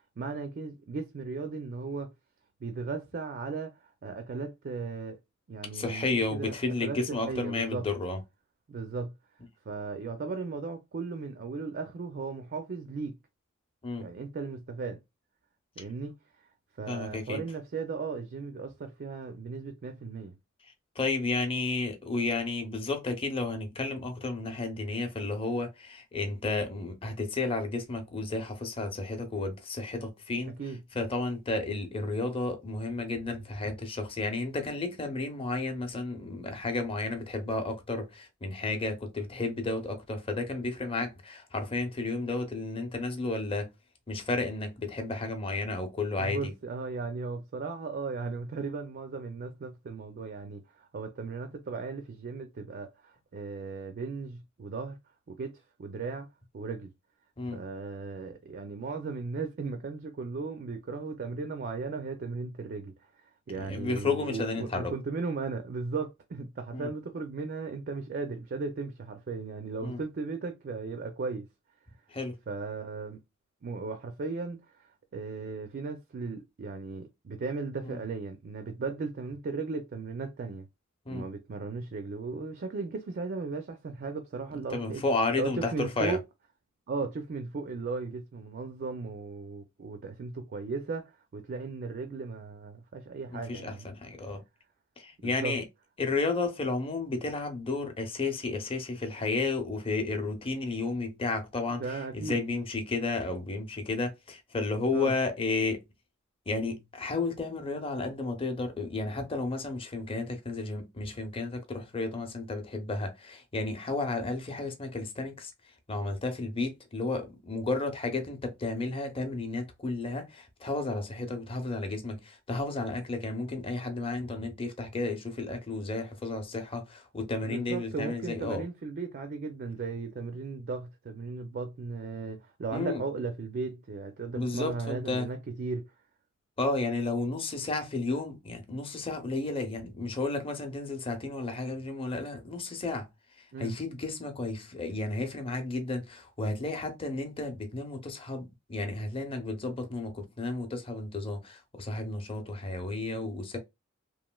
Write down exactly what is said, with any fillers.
معنى كده جسم رياضي إن هو بيتغذى على أكلات آه، يعني زي صحية كده وبتفيد أكلات للجسم أكتر صحية ما هي بالظبط. بتضره. اه. بالظبط. فيعتبر الموضوع كله من أوله لآخره هو محافظ ليك، مم. يعني أنت المستفاد، فاهمني؟ فاهمك فحوار أكيد. النفسية ده اه الجيم بيأثر فيها بنسبة مية في المية. طيب يعني ويعني بالظبط اكيد لو هنتكلم اكتر من الناحيه الدينيه فاللي هو انت هتتسأل على جسمك وازاي حافظت على صحتك ووديت صحتك فين. أكيد. فطبعا انت ال- الرياضه مهمه جدا في حياه الشخص. يعني انت كان ليك تمرين معين مثلا حاجه معينه بتحبها اكتر من حاجه كنت بتحب دوت اكتر فده كان بيفرق معاك حرفيا في اليوم دوت اللي انت نازله ولا مش فارق انك بتحب حاجه معينه او كله عادي؟ بص اه يعني هو بصراحة اه يعني تقريبا معظم الناس نفس الموضوع يعني. هو التمرينات الطبيعية اللي في الجيم بتبقى آه، بنج وظهر وكتف ودراع ورجل. ف امم. يعني معظم الناس إن ما كانش كلهم بيكرهوا تمرينة معينة وهي تمرينة الرجل يعني. بيخرجوا مش قادرين و- يتحركوا. وكنت منهم أنا بالظبط. أنت حرفيا امم. بتخرج منها أنت مش قادر مش قادر تمشي حرفيا، يعني لو امم. وصلت بيتك يبقى كويس. حلو. ف م- وحرفيا آه، في ناس لل- يعني بتعمل ده فعليا انها بتبدل تمرينة الرجل بتمرينات تانية وما امم. بتمرنوش رجل، وشكل الجسم ساعتها ما بيبقاش احسن حاجة بصراحة. اللي انت هو من تلاقي فوق اللي عريض هو ومن تشوف تحت من رفيع. فوق، اه تشوف من فوق اللي هو الجسم منظم و... وتقسيمته كويسة، وتلاقي ان الرجل ما فيهاش اي حاجة مفيش احسن يعني. حاجة اه. بالظبط. يعني الرياضة في العموم بتلعب دور اساسي اساسي في الحياة وفي الروتين اليومي بتاعك طبعا. ده ازاي اكيد. بيمشي كده او بيمشي كده. فاللي هو اه إيه يعني حاول تعمل رياضة على قد ما تقدر. يعني حتى لو مثلا مش في إمكانياتك تنزل جيم مش في إمكانياتك تروح رياضة مثلا أنت بتحبها. يعني حاول على الأقل في حاجة اسمها كاليستانكس لو عملتها في البيت اللي هو مجرد حاجات أنت بتعملها تمرينات كلها بتحافظ على صحتك بتحافظ على جسمك تحافظ على أكلك. يعني ممكن أي حد معاه إنترنت يفتح كده يشوف الأكل وإزاي يحافظ على الصحة والتمارين دي بالظبط. بتتعمل وممكن إزاي تمارين اه. في البيت عادي جدا زي تمرين الضغط تمرين البطن، آه، لو عندك امم. عقلة في البيت آه، تقدر تتمرن بالظبط. عليها فأنت تمرينات كتير. اه يعني لو نص ساعة في اليوم يعني نص ساعة قليلة يعني مش هقول لك مثلا تنزل ساعتين ولا حاجة في جيم ولا لا نص ساعة مم. هيفيد جسمك وهيف... يعني هيفرق معاك جدا. وهتلاقي حتى ان انت بتنام وتصحى يعني هتلاقي انك بتظبط نومك وبتنام وتصحى بانتظام وصاحب نشاط وحيوية وس...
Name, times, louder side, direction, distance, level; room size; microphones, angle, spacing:
voice 1, 0.2-2.1 2.6-5.2 5.5-6.6 6.8-7.8 8.7-9.1 9.7-13.2 14.0-15.0 15.8-16.5 16.8-20.4 30.6-30.8 46.2-55.0 55.3-55.5 55.8-56.3 56.5-56.9 57.5-62.9 63.5-71.5 72.5-73.2 73.6-80.7 81.1-85.0 85.4-86.2 86.9-93.9 95.2-95.6 101.8-102.4 104.9-105.1 127.4-135.8 143.5-143.8, right 4 dB, 50° right, 0.4 m, -36 dB
voice 2, 5.7-8.2 13.8-14.1 16.9-17.4 21.0-30.5 30.9-43.7 44.1-46.5 57.4-57.6 63.5-64.9 66.7-66.9 69.8-70.0 72.1-72.4 77.8-78.0 81.1-81.2 84.5-86.2 93.3-94.4 95.0-95.6 96.0-105.8 106.5-115.5 115.9-128.6 132.7-133.0 134.4-135.3 136.6-143.1 143.4-153.6, left 3 dB, 25° left, 0.6 m, -32 dB
3.1 x 2.5 x 2.2 m
head